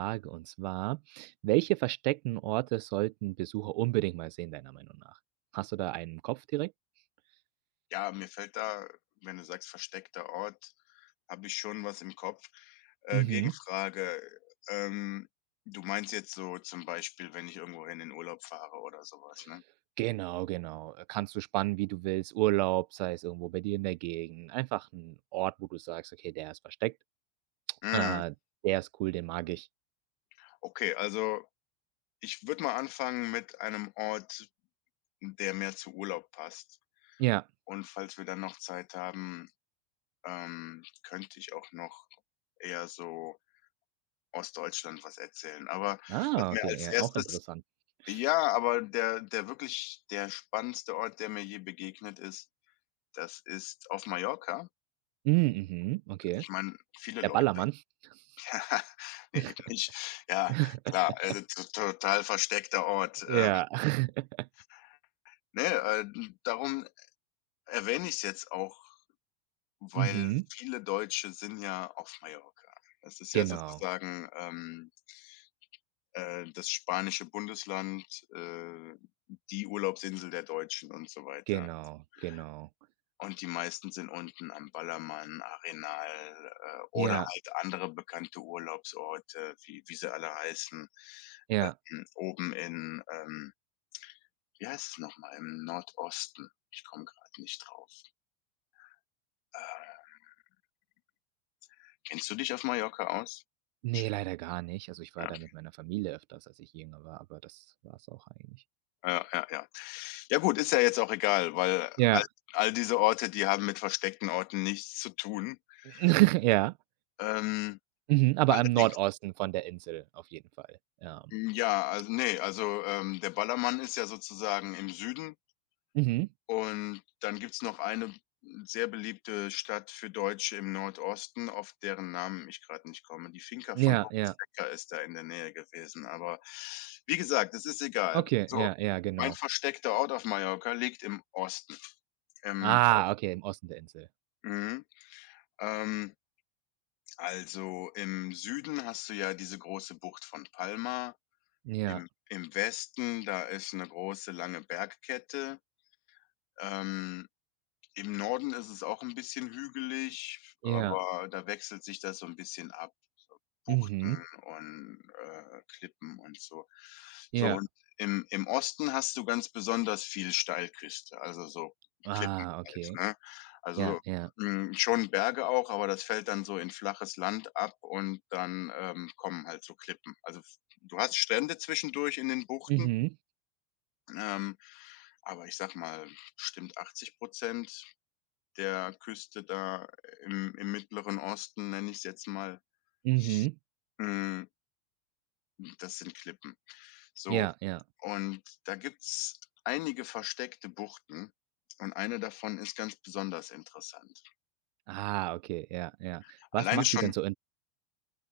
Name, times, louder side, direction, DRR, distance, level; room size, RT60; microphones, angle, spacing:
voice 1, 0.0-4.9 5.5-6.7 13.1-13.5 19.4-19.5 20.0-26.9 27.9-28.3 28.6-29.7 37.2-37.4 46.1-47.1 48.0-48.2 55.2-56.4 57.2-57.8 59.3-59.5 60.5-60.7 63.3-64.5 70.0-70.4 73.3-73.8 81.5-82.7 86.9-87.3 91.5-91.7 103.8-105.5 105.8-107.6 112.0-112.2 116.0-116.7 118.1-120.0 120.3-120.4 121.0-121.2 125.9-126.3 133.8-134.3 138.1-139.3 142.6-144.1 151.7-152.0 160.6-161.0 163.7-164.2 167.3-167.6 172.1-173.0 173.8-174.3 182.7-183.1 193.0-193.5 197.3-197.8 204.9-207.3, right 21 dB, 40° right, 0.4 m, -30 dB
voice 2, 7.9-9.0 9.2-15.3 15.7-19.6 27.8-28.2 30.4-31.5 32.2-34.5 35.2-36.6 37.1-37.2 37.7-39.5 40.2-42.0 42.6-43.4 44.3-47.4 48.1-52.4 53.1-54.7 56.4-57.4 58.4-63.6 64.7-65.0 65.3-67.1 67.7-68.9 69.8-72.5 73.0-75.5 76.1-79.0 79.5-81.7 82.1-82.4 83.2-93.5 93.9-94.2 94.6-98.0 98.8-98.9 99.5-100.3 101.8-103.4 103.9-104.2 105.2-105.5 109.0-112.3 112.5-116.1 117.2-117.8 118.5-118.9 121.3-125.3 126.5-134.0 134.6-138.7 139.2-141.9 142.4-143.0 144.4-146.1 147.2-151.1 151.9-155.6 156.6-157.3 158.0-162.9 163.7-167.7 168.0-171.7 172.1-172.3 172.6-174.0 174.4-180.6 180.9-182.9 184.1-187.9 188.6-192.6 193.2-193.5 194.0-194.5 195.6-197.5 198.0-199.4 199.7-201.3 201.8-204.1 206.2-207.1, left 23 dB, 50° left, 2.2 m, -35 dB
open air
supercardioid pair, 170°, 34 cm